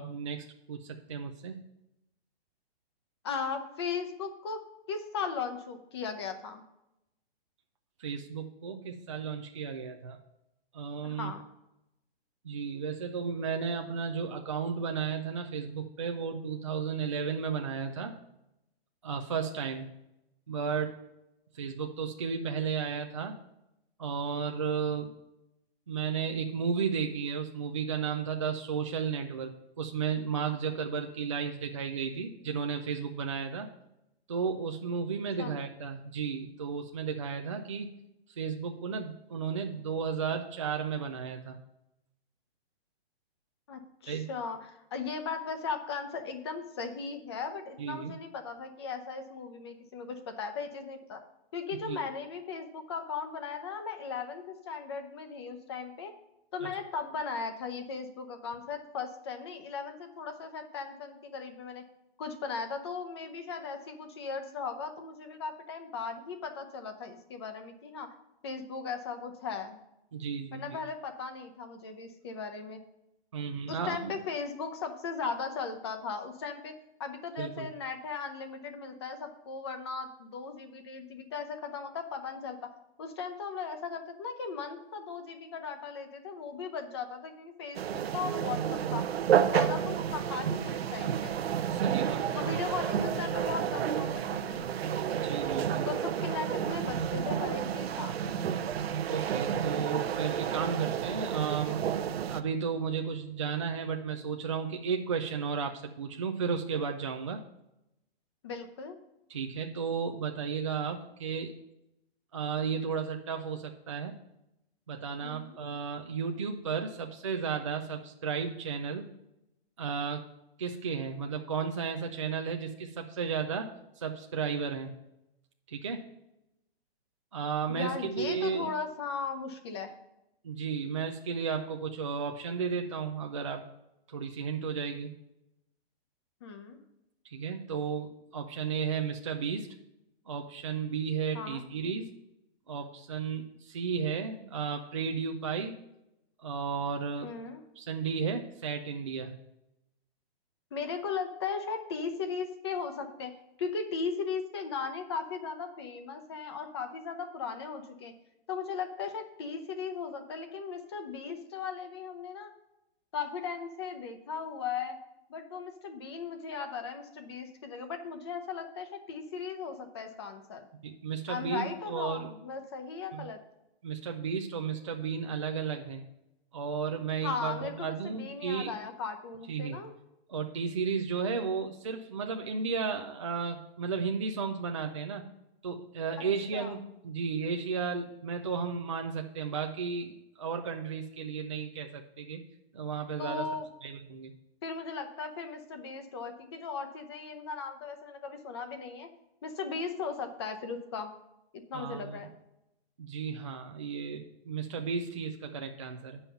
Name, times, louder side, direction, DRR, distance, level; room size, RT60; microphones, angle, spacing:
voice 1, 0.0-1.6 8.0-10.2 10.7-11.3 12.4-18.1 19.0-19.9 20.5-20.9 21.5-23.4 24.0-25.1 25.9-29.5 29.8-33.7 34.3-37.9 38.4-41.6 44.1-44.3 47.8-48.1 51.8-52.0 56.6-56.7 70.1-70.8 73.3-74.1 77.4-77.7 91.7-92.6 95.1-95.9 99.1-101.8 102.3-107.4 109.3-111.5 112.3-114.1 114.9-119.1 119.8-120.2 120.6-123.7 124.0-124.9 125.7-126.0 127.3-128.7 130.4-133.6 134.1-135.1 137.2-139.7 140.3-142.1 142.7-145.8 146.4-147.3 147.8-149.3 170.8-172.3 173.1-173.2 173.8-176.0 176.5-178.7 179.5-179.8 180.3-185.2 185.6-192.4 192.7-193.5 193.8-194.3 201.7-202.3 203.0-206.2, right 6 dB, 30° right, 3 dB, 0.4 m, -33 dB
voice 2, 3.2-4.6 4.9-6.6 11.0-11.4 35.4-35.5 43.7-51.2 51.5-56.1 56.5-61.8 62.2-68.1 68.4-69.8 70.5-72.8 73.7-76.7 77.0-82.7 83.0-89.0 89.4-91.4 92.3-94.7 95.8-98.2 108.4-109.0 115.2-115.6 127.7-129.9 136.4-136.8 141.3-141.6 147.2-147.6 150.7-153.3 153.6-158.1 158.5-162.5 163.1-165.0 165.3-170.7 171.3-173.4 177.2-179.9 186.5-186.7 193.2-193.7 194.6-199.1 199.4-201.1 201.5-202.3, left 5 dB, 25° left, 7 dB, 0.7 m, -37 dB
sound 1, 87.7-102.4, right 8 dB, 75° right, 0.7 m, -30 dB
8.6 x 5.5 x 5.7 m, 0.89 s
hypercardioid pair, 170°, 31 cm